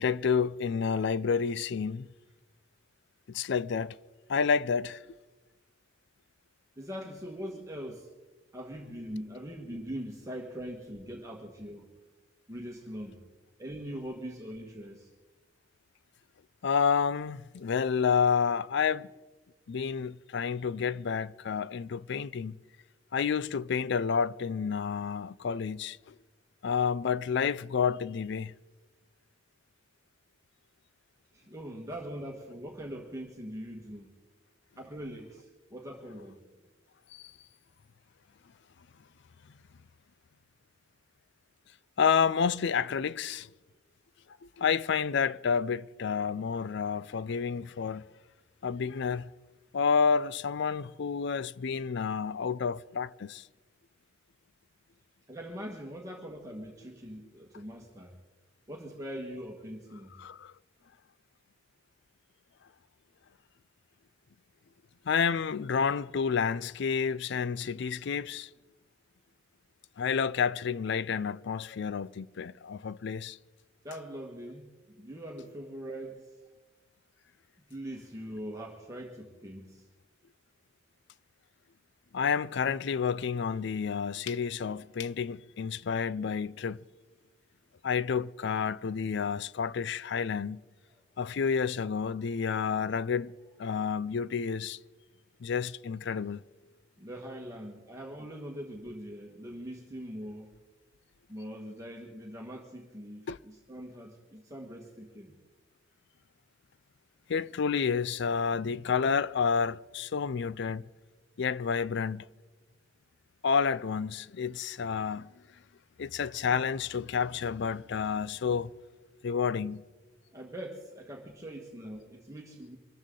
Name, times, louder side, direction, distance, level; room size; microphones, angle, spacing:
voice 1, 0.0-2.1 3.3-3.9 4.3-5.0 16.6-19.1 19.7-22.6 23.1-26.1 26.6-28.5 37.1-37.2 42.0-43.5 44.4-48.0 48.6-49.3 49.7-53.4 60.2-60.5 65.1-68.5 70.0-73.4 82.1-86.8 87.8-90.6 91.2-93.3 93.6-94.8 95.4-96.4 103.3-103.4 107.3-110.9 111.4-112.2 113.4-115.3 116.0-118.7 119.2-119.8, left 6 dB, 65° left, 0.4 m, -29 dB
voice 2, 6.8-8.1 8.5-11.9 12.5-13.2 13.6-15.1 31.3-34.1 34.8-36.4 55.3-58.1 58.7-60.1 73.8-76.3 77.7-79.9 97.0-100.5 101.3-105.3 120.3-122.8, equal, 15° right, 1.5 m, -42 dB
24.5 x 14.0 x 3.8 m
head